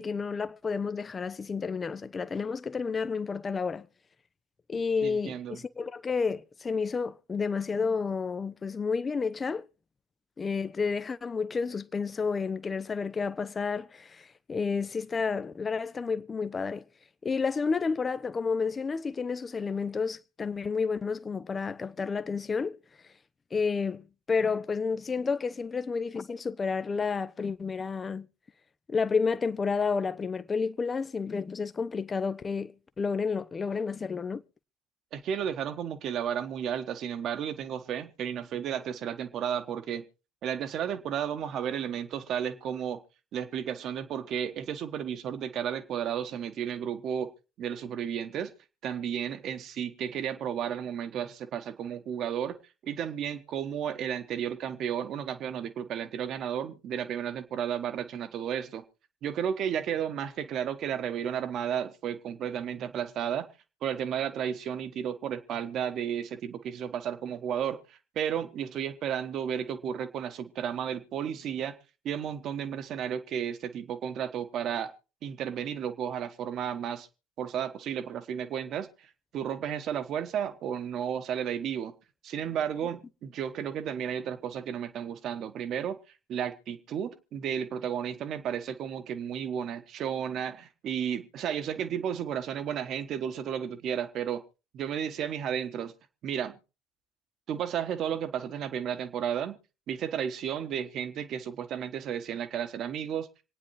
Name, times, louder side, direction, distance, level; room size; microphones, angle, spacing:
voice 1, 0.0-3.9 4.7-9.7 10.4-16.9 17.2-22.8 23.5-28.3 28.9-34.4, left 5 dB, 30° left, 0.7 m, -30 dB
voice 2, 5.0-5.6 35.1-40.0 40.4-43.0 43.3-47.3 47.6-48.5 48.8-52.6 52.8-58.8 59.2-63.5 63.8-71.7 72.0-74.9 75.2-77.1 77.4-81.9 82.2-86.0 86.3-94.4 94.7-95.9 96.2-96.6 97.5-99.6 99.9-103.3, right 8 dB, 50° right, 1.3 m, -33 dB
26.5 x 9.6 x 3.2 m
figure-of-eight pair, 55°, 0 cm